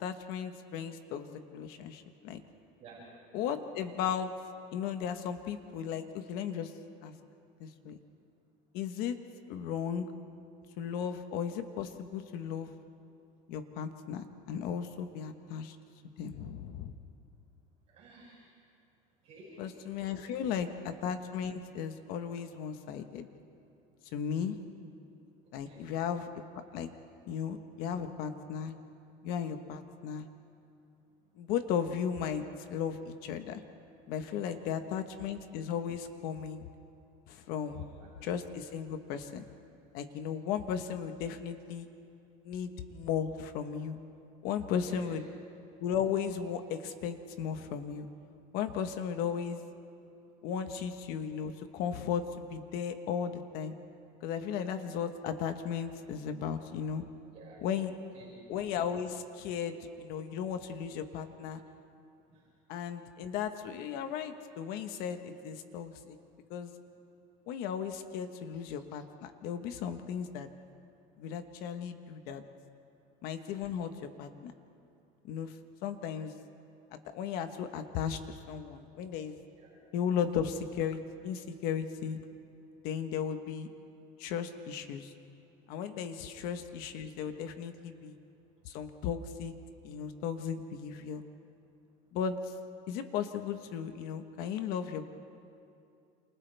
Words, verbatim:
attachment brings toxic relationship. Like, what about, you know, there are some people like, okay, let me just ask this way. Is it wrong to love, or is it possible to love your partner and also be attached to them? Because to me, I feel like attachment is always one sided. To me, like if you have a, pa- like you you have a partner, you and your partner, both of you might love each other, but I feel like the attachment is always coming from just a single person. Like, you know, one person will definitely need more from you. One person would will always wa- expect more from you. One person would always want you to, you know, to comfort, to be there all the time. Because I feel like that is what attachment is about, you know. When when you're always scared, you know, you don't want to lose your partner. And in that way, you're right. The way you said it is toxic, because when you're always scared to lose your partner, there will be some things that you will actually do that might even hurt your partner. You know, f- sometimes at, when you are too attached to someone, when there is a whole lot of security, insecurity, then there will be trust issues. And when there is trust issues, there will definitely be some toxic, you know, toxic behavior. But is it possible to, you know, can you love your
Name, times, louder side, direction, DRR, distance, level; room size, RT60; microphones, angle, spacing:
voice 1, 0.0-2.4 3.3-4.3 4.7-6.7 7.0-7.1 7.6-8.0 8.7-9.2 9.5-10.1 10.8-12.7 13.5-15.8 16.2-16.9 19.6-23.3 24.1-24.6 25.5-26.3 26.7-26.9 27.3-28.7 29.2-30.3 31.4-33.6 34.1-36.7 37.3-37.8 38.2-39.4 39.9-41.9 42.4-44.0 44.4-45.2 45.8-48.1 48.5-49.6 50.4-53.7 54.2-57.0 57.6-57.9 58.5-61.6 62.7-66.2 66.5-66.7 67.5-70.5 71.2-72.4 73.2-74.5 75.2-75.5 75.8-76.3 77.1-79.4 79.9-82.2 82.8-83.7 84.2-85.1 85.7-88.2 88.6-89.5 89.8-91.2 92.1-92.5 92.9-95.1, left 8 dB, 55° left, 8 dB, 1.2 m, -36 dB
voice 2, 17.9-18.4 19.2-19.6 19.9-20.0 20.4-20.5 25.6-25.9 34.3-34.7 37.6-38.1 44.8-45.1 57.3-57.6 58.1-58.3 62.3-62.4 79.5-79.7 86.2-86.3, right 4 dB, 35° right, -6 dB, 6.0 m, -53 dB
28.5 x 28.0 x 3.4 m, 2.6 s
cardioid pair, 160°, 19 cm